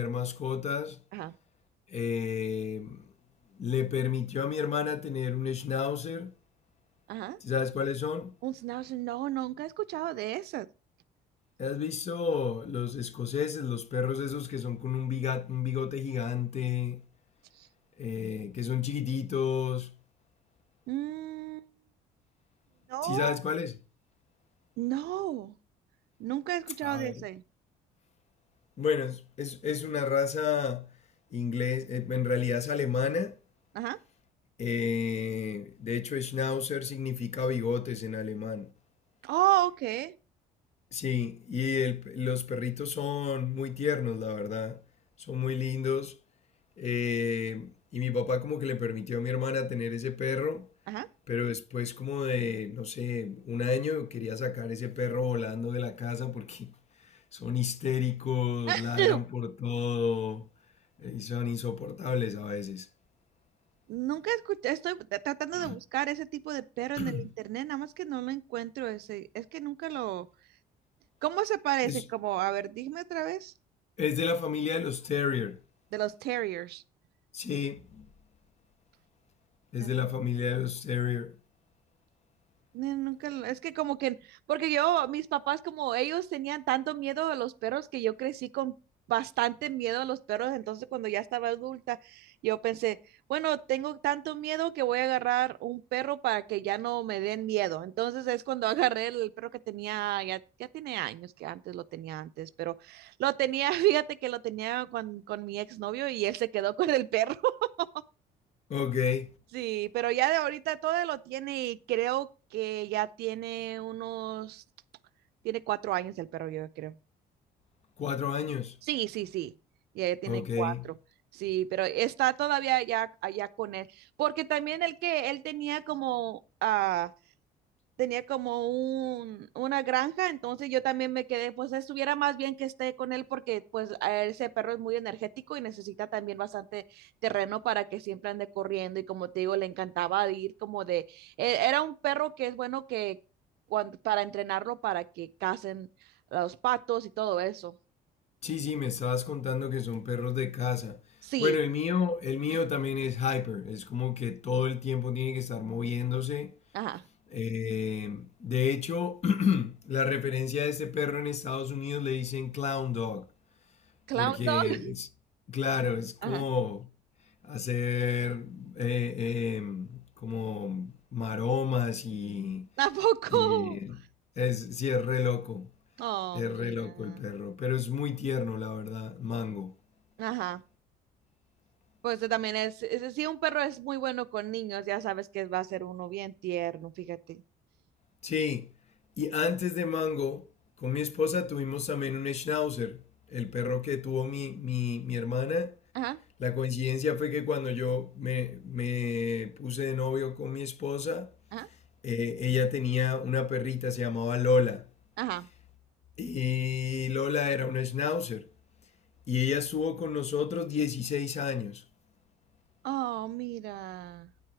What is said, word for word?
mascotas. Ajá. Eh, le permitió a mi hermana tener un schnauzer. Ajá. ¿Sabes cuáles son? Un schnauzer, no, nunca he escuchado de eso. ¿Has visto los escoceses, los perros esos que son con un bigote, un bigote gigante, eh, que son chiquititos? Mm, ¿Sí sabes no, cuáles? no, nunca he escuchado Ah, de bueno. ese. Bueno, es, es- es una raza inglés, eh, en realidad es alemana. Ajá. eh, de hecho, Schnauzer significa bigotes en alemán. Oh, ok. Sí, y el- los perritos son muy tiernos, la verdad. Son muy lindos. eh, y mi papá como que le permitió a mi hermana tener ese perro, Ajá. pero después como de, no sé, un año quería sacar ese perro volando de la casa porque son histéricos, ladran por todo, y son insoportables a veces. Nunca escuché, estoy tratando de buscar ese tipo de perro en el internet, nada más que no lo encuentro ese. Es que nunca lo. ¿Cómo se parece? Es, Como, a ver, dime otra vez. es de la familia de los Terrier. De los terriers. Sí, es de la familia de los Terrier. No, nunca, lo- es que como que, porque yo, mis papás como ellos tenían tanto miedo a los perros que yo crecí con bastante miedo a los perros, entonces cuando ya estaba adulta, yo pensé, bueno, tengo tanto miedo que voy a agarrar un perro para que ya no me den miedo. Entonces es cuando agarré el perro que tenía, ya, ya tiene años que antes lo tenía antes, pero lo tenía, fíjate que lo tenía con, con mi exnovio y él se quedó con el perro. Ok, Sí, pero ya de ahorita todo lo tiene y creo que ya tiene unos, tiene cuatro años el perro, yo creo. cuatro años. Sí, sí, sí, ya tiene Ok, cuatro. Sí, pero está todavía allá, allá con él. Porque también el que él tenía como, ah, tenía como un, una granja, entonces yo también me quedé, pues estuviera más bien que esté con él porque pues a ese perro es muy energético y necesita también bastante terreno para que siempre ande corriendo y como te digo, le encantaba ir como de, e- era un perro que es bueno que cuando, para entrenarlo para que casen los patos y todo eso. sí, sí, me estabas contando que son perros de casa. Bueno, Sí, el mío, el mío también es hyper, es como que todo el tiempo tiene que estar moviéndose. ajá, Eh, de hecho, la referencia de este perro en Estados Unidos le dicen clown dog, clown dog, porque es, claro, es ajá, como hacer eh, em, como maromas y, tampoco. y es, sí, es re loco, Oh, es re loco el yeah. perro, pero es muy tierno, la verdad, Mango. Ajá. Pues también es, es, si un perro es muy bueno con niños, ya sabes que va a ser uno bien tierno, fíjate. Sí, y antes de Mango, con mi esposa tuvimos también un Schnauzer, el perro que tuvo mi, mi, mi hermana. Ajá, La coincidencia fue que cuando yo me, me puse de novio con mi esposa, ajá, eh, ella tenía una perrita, se llamaba Lola. ajá, Y Lola era una Schnauzer. Y ella estuvo con nosotros dieciséis años. oh, mira.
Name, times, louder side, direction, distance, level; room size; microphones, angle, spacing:
voice 1, 0.0-1.0 1.9-3.0 3.6-6.3 7.4-8.3 11.6-17.0 18.0-19.9 23.0-23.8 26.8-27.2 28.8-30.9 31.3-33.3 34.6-38.7 40.9-44.8 45.2-46.2 46.8-50.7 51.3-56.7 57.3-60.4 61.0-62.9 65.6-65.8 67.0-67.3 71.8-72.0 74.0-75.6 77.3-78.1 79.7-81.3 108.7-109.3 118.0-118.7 120.3-120.8 148.4-151.0 151.4-156.6 157.3-163.2 164.2-165.1 165.5-166.9 167.4-172.7 173.3-173.9 174.4-175.7 176.3-179.7 188.2-188.7 189.2-190.4 190.8-193.0 193.3-195.7 196.4-201.3 202.0-204.8 206.2-208.5 209.3-211.8, left 7 dB, 40° left, 0.7 m, -31 dB
voice 2, 7.1-7.4 8.4-10.7 20.9-21.7 22.9-23.4 24.8-25.6 26.2-27.4 33.7-34.0 39.2-40.1 50.9-51.1 58.7-59.2 63.9-70.3 71.2-73.5 75.9-76.8 79.8-80.2 82.7-88.7 89.1-93.0 93.3-107.9 109.5-114.6 115.4-116.9 118.9-119.5 119.9-120.9 121.3-127.1 128.0-143.2 143.7-145.9 146.3-147.7 151.2-151.6 152.5-152.6 156.7-157.0 164.1-164.9 166.2-166.5 172.8-173.8 176.0-177.2 180.2-180.6 182.0-187.4 196.0-196.2 201.5-201.7 205.2-205.5 212.8-214.3, right 15 dB, 70° right, 0.5 m, -31 dB
9.6 x 4.8 x 5.8 m
cardioid pair, 110°, 17 cm